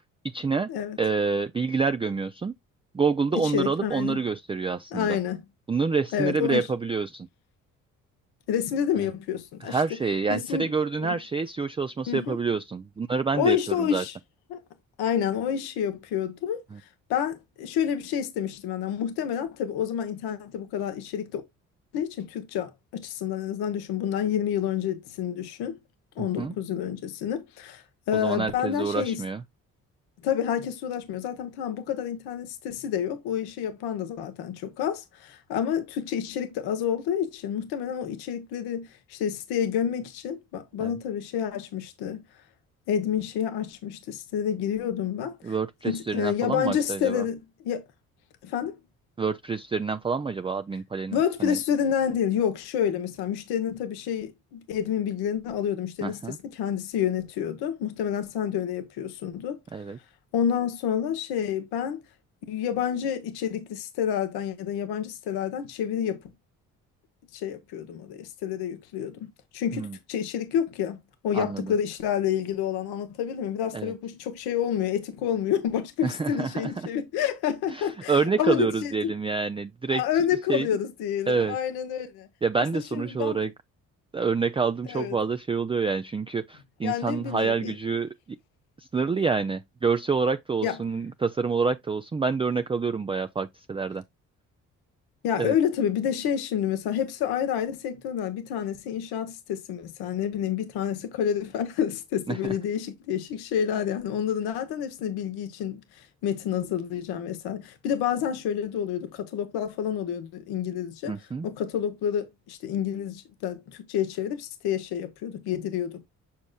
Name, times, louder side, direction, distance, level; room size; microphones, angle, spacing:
voice 1, 0.2-0.7 1.0-2.5 2.9-5.2 5.7-7.3 9.0-9.1 9.6-14.0 16.7-16.8 26.2-26.5 28.1-29.4 40.8-40.9 45.4-47.2 49.2-51.6 56.0-56.4 59.7-60.0 69.7-70.0 71.3-71.7 73.7-73.9 76.0-76.9 77.7-80.0 80.5-80.7 81.3-81.6 82.4-83.5 84.1-88.4 88.8-94.0 95.4-95.5 102.3-102.6 111.1-111.5, right 5 dB, 15° right, 0.4 m, -27 dB
voice 2, 3.3-4.2 4.9-5.4 6.1-6.7 8.5-9.8 10.3-10.7 11.0-11.1 12.1-12.4 13.3-14.2 14.5-14.6 15.0-21.4 21.9-25.8 26.2-29.2 30.2-42.2 42.9-45.5 45.8-47.9 48.4-48.8 51.1-59.8 60.3-62.0 62.5-66.2 67.3-79.1 79.9-82.3 82.6-83.4 84.9-85.1 86.8-87.7 90.6-90.8 95.2-111.1 111.4-116.0, left 9 dB, 75° left, 1.1 m, -29 dB
7.2 x 6.1 x 2.3 m
hypercardioid pair, 50°, 38 cm